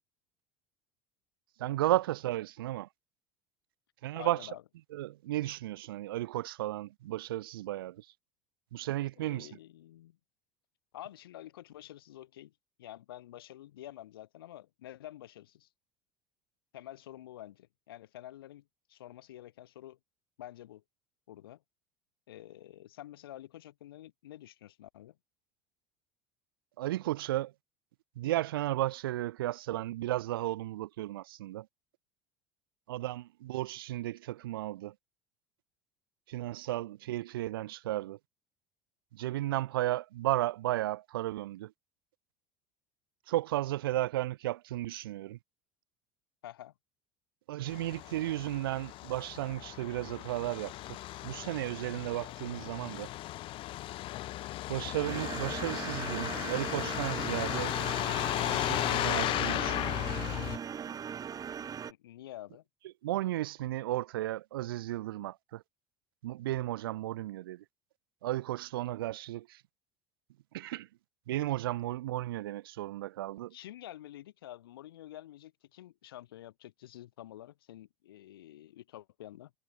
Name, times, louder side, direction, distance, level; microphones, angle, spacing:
voice 1, 1.6-2.9 4.0-4.5 4.9-8.1 8.7-9.5 26.8-27.5 28.1-31.7 32.9-34.9 36.3-38.2 39.1-41.7 43.3-45.4 47.5-51.0 51.2-53.1 54.7-57.8 58.4-60.0 63.0-65.6 66.2-67.6 68.2-69.6 70.5-70.9 71.3-73.5, right 15 dB, 65° right, 1.3 m, -34 dB
voice 2, 4.1-4.6 9.2-10.2 10.9-12.5 12.8-15.7 16.7-20.0 20.4-20.8 21.3-21.6 22.3-25.2 46.4-46.7 61.9-62.6 73.5-79.5, left 13 dB, 70° left, 4.3 m, -49 dB
Truck, 47.7-60.6, left 16 dB, 45° left, 0.7 m, -35 dB
sound 1, 55.0-61.9, right 7 dB, 30° right, 1.3 m, -40 dB
figure-of-eight pair, 70°, 13 cm